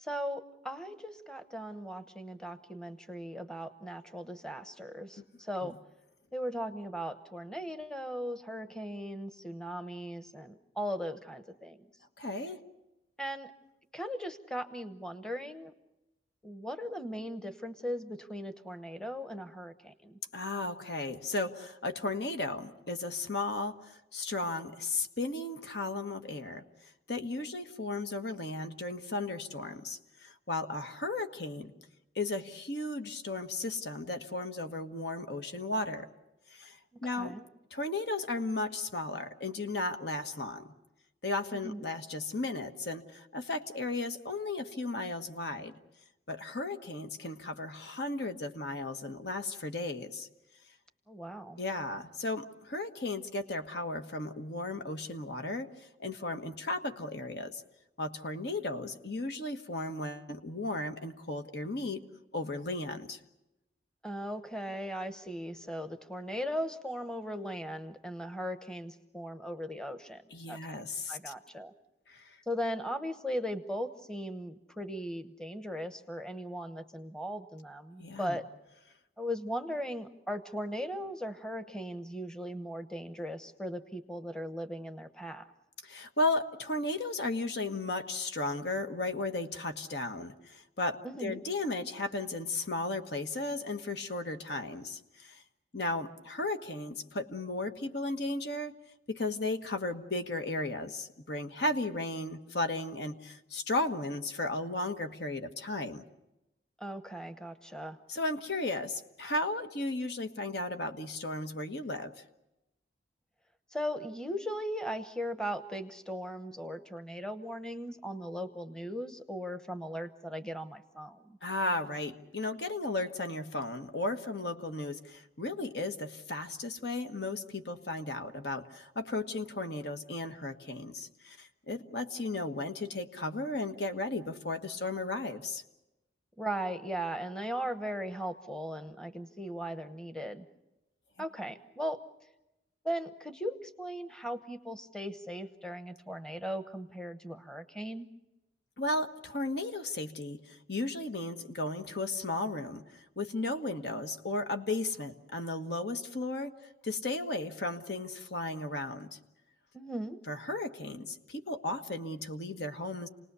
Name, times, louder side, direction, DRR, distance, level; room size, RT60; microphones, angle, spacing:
voice 1, 0.0-5.8 6.3-11.9 13.2-13.5 13.9-15.7 16.4-20.2 37.0-37.4 41.5-41.8 51.1-51.6 64.0-70.2 70.5-70.8 71.1-71.7 72.5-78.5 79.2-85.5 91.0-91.4 106.8-108.0 113.7-121.4 136.4-140.4 141.2-142.0 142.8-148.1 159.7-160.2, equal, 5° left, 8 dB, 0.9 m, -38 dB
voice 2, 12.2-12.6 20.3-26.6 27.1-31.7 32.1-36.1 36.5-36.8 37.0-37.3 37.7-40.7 41.2-45.7 46.3-50.3 51.6-55.7 56.0-57.6 58.0-62.0 62.3-63.2 70.3-71.3 72.1-72.4 78.0-78.4 85.8-95.4 95.7-98.7 99.1-106.0 108.1-112.1 121.4-135.6 148.8-156.5 156.8-159.2 160.3-163.1, left 2 dB, 65° left, 7 dB, 1.4 m, -35 dB
29.0 x 19.5 x 6.9 m, 0.94 s
head